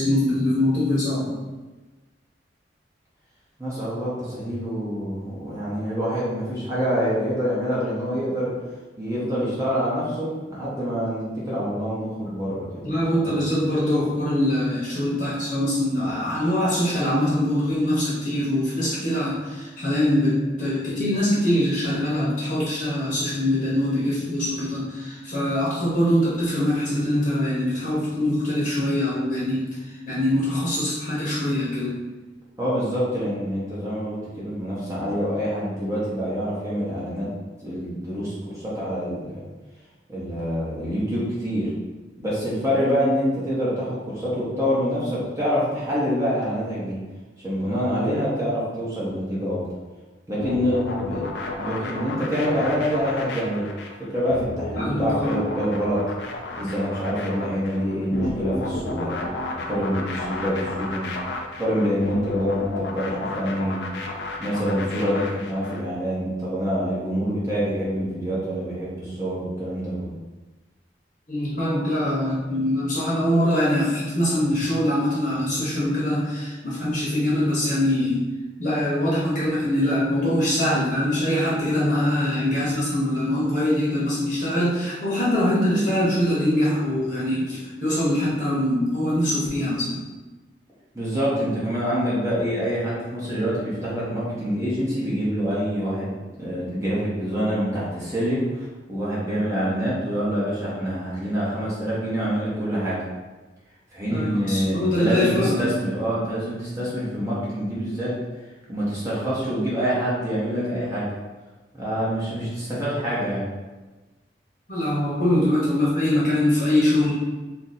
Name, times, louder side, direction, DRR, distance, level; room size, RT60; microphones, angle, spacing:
voice 1, 0.0-1.3 12.8-29.6 30.1-32.0 54.8-55.4 71.3-78.2 78.6-90.0 104.1-105.7 114.7-117.1, left 1 dB, 50° left, -7 dB, 0.9 m, -23 dB
voice 2, 3.6-8.5 9.0-13.4 32.6-37.3 37.6-39.4 40.1-41.7 42.2-47.0 47.4-49.6 50.3-51.2 51.6-53.7 54.0-56.0 56.6-59.1 59.7-61.1 61.6-63.8 64.4-70.1 74.5-74.6 90.9-96.1 96.4-103.0 103.9-108.1 108.7-111.1 111.7-113.5, equal, 20° right, -8 dB, 0.8 m, -26 dB
sound 1, 50.4-65.8, left 2 dB, 70° left, 0.5 m, -32 dB
2.7 x 2.5 x 4.0 m, 1.2 s
head